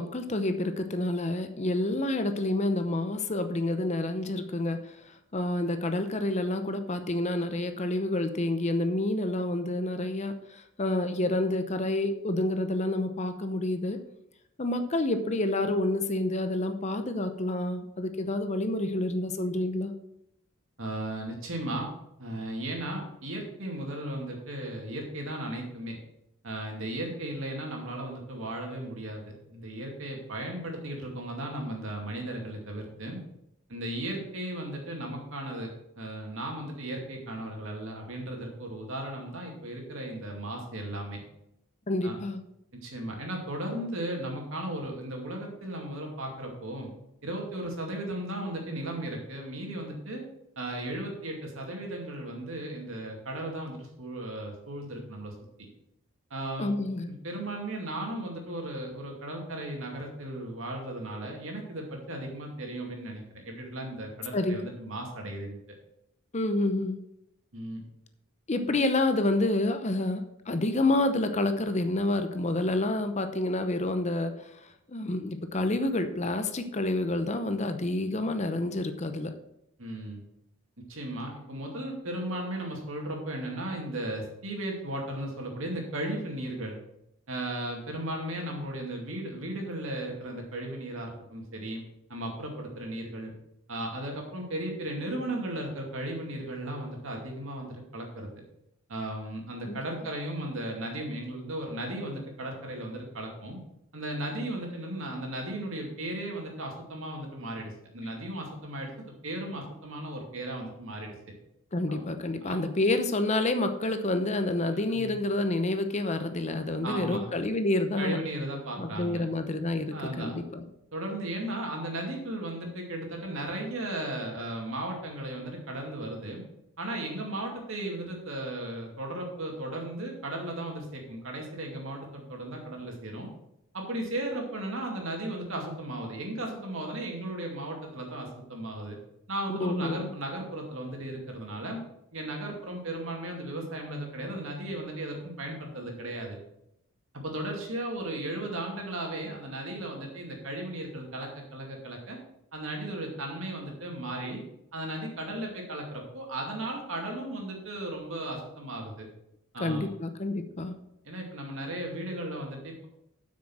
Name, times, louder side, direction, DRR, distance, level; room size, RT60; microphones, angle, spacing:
voice 1, 0.0-5.0 5.3-14.0 14.6-19.9 41.9-42.4 56.6-57.1 64.3-64.6 66.3-67.0 68.5-74.5 74.9-79.3 99.7-99.8 111.7-118.2 118.8-120.6 139.5-140.1 159.6-160.8, left 2 dB, 35° left, 8 dB, 0.7 m, -28 dB
voice 2, 20.8-21.9 22.2-26.0 26.4-33.2 33.7-35.7 36.0-41.2 42.0-42.2 42.7-46.9 47.2-50.2 50.6-55.3 56.3-56.7 57.1-65.6 67.5-67.8 79.8-80.2 80.9-86.8 87.3-91.8 92.1-93.3 93.7-98.3 98.9-103.6 103.9-111.3 111.9-112.1 112.4-112.6 114.7-115.2 116.8-117.3 118.0-119.3 119.9-120.4 120.9-126.4 126.8-133.3 133.7-139.0 139.3-141.8 142.1-146.4 147.1-152.2 152.5-154.4 154.7-159.1 159.5-159.9 161.1-162.9, right 1 dB, 70° right, 1 dB, 2.4 m, -36 dB
8.3 x 6.2 x 6.1 m, 0.81 s
head